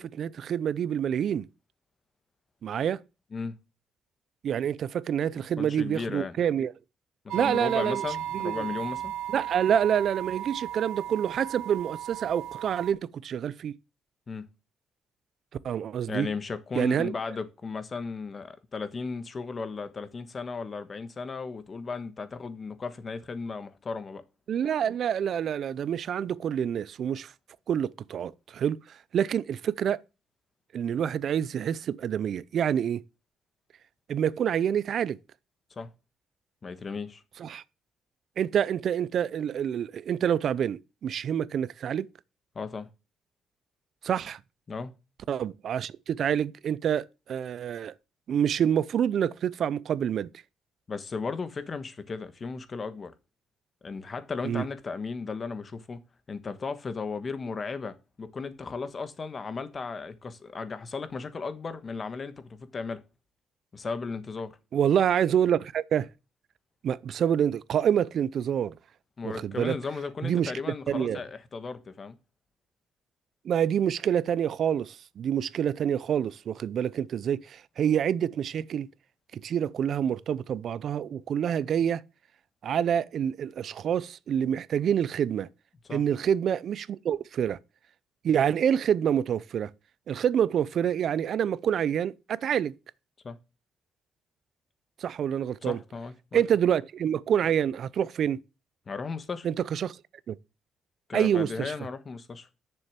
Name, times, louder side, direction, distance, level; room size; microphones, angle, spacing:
voice 1, 0.0-1.5 2.6-3.0 4.4-6.7 7.3-8.0 8.3-8.7 9.3-13.7 15.6-16.3 16.7-17.1 24.5-27.3 27.7-30.0 30.7-33.0 34.1-35.2 37.4-37.6 38.4-42.1 44.0-44.4 45.3-47.9 48.3-50.3 54.4-54.6 64.7-66.1 66.8-68.8 69.2-69.8 70.2-71.2 73.4-78.9 79.3-82.0 82.6-85.5 85.9-87.6 88.2-89.7 90.1-92.7 95.0-95.8 96.3-98.4 99.4-100.0 100.3-100.4 101.1-101.7, right 9 dB, 65° right, 0.5 m, -27 dB
voice 2, 5.6-6.4 7.2-9.1 14.3-14.5 16.1-24.2 35.8-35.9 36.6-37.2 42.5-42.9 44.7-44.9 50.9-53.1 53.8-63.0 63.7-64.6 69.2-72.2 85.9-86.0 93.2-93.4 95.6-96.4 98.9-99.5 101.1-102.5, left 4 dB, 40° left, 1.3 m, -35 dB
sound 1, 7.3-12.9, right 12 dB, 85° right, 1.9 m, -35 dB
7.0 x 6.5 x 7.4 m
cardioid pair, 90°, 0 cm